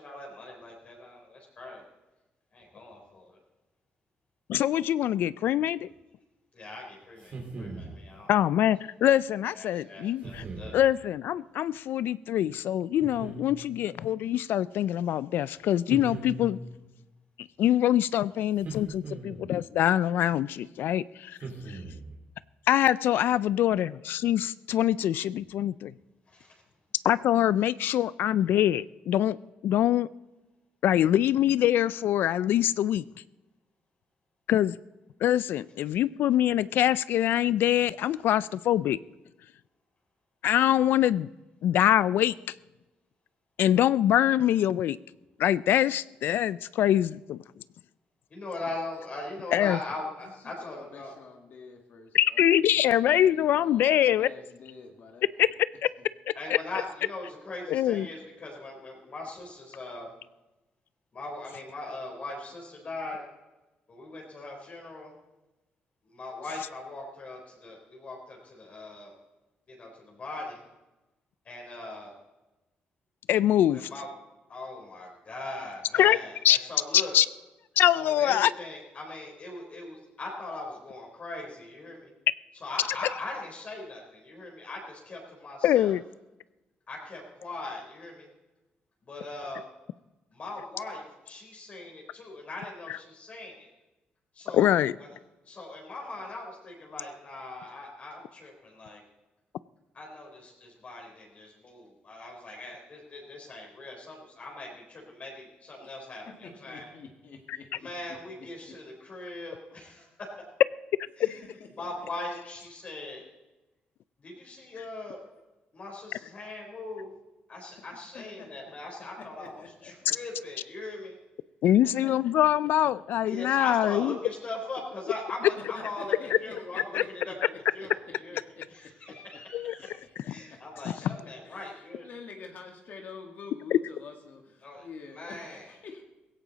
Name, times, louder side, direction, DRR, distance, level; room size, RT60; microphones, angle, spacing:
voice 1, 0.0-1.9 2.5-3.3 6.5-8.3 9.5-10.7 26.3-26.5 48.3-51.1 56.3-60.1 61.1-63.2 63.9-65.1 66.0-69.1 69.7-70.6 71.5-72.2 73.7-74.1 74.5-77.2 77.9-82.1 82.6-85.9 86.9-88.3 89.0-89.7 90.3-93.7 94.3-95.1 95.4-99.0 99.9-106.9 107.7-110.1 111.2-113.3 114.2-115.2 115.7-117.1 117.5-119.5 119.8-121.2 123.3-126.1 126.4-127.3 127.7-128.4 128.7-130.0 130.3-132.1 134.6-135.7, left 2 dB, 40° left, -1 dB, 3.7 m, -40 dB
voice 2, 4.5-5.9 8.3-10.4 10.7-16.6 17.4-21.4 21.7-21.8 22.7-25.9 27.0-29.4 29.6-30.1 30.8-33.1 34.5-34.8 35.2-39.0 40.4-41.3 41.6-42.4 43.6-45.0 45.4-47.4 49.5-49.8 52.1-54.3 55.4-55.5 55.8-55.9 56.3-56.6 57.7-58.1 73.3-73.9 75.9-76.2 76.4-76.6 76.9-77.3 77.8-78.5 85.6-86.0 94.5-94.9 107.5-107.6 121.6-124.2 126.9-127.0 129.5-129.7 133.7-133.8, left 12 dB, 80° left, 19 dB, 0.4 m, -24 dB
sound 1, 7.2-8.0 10.2-10.8 13.0-13.8 15.9-16.8 18.6-19.6 21.4-22.2, right 3 dB, 45° right, 4.1 m, -39 dB
voice 3, 50.6-55.5 105.8-108.8 111.2-111.7 118.1-118.5 119.2-120.2 121.6-122.1 122.4-122.5 123.1-123.2 125.7-128.1 128.5-129.2 130.0-130.6 131.0-131.1 131.4-136.0, left 5 dB, 60° left, 3 dB, 1.8 m, -48 dB
16.5 x 16.5 x 4.0 m, 1.1 s
cardioid pair, 120°, 4 cm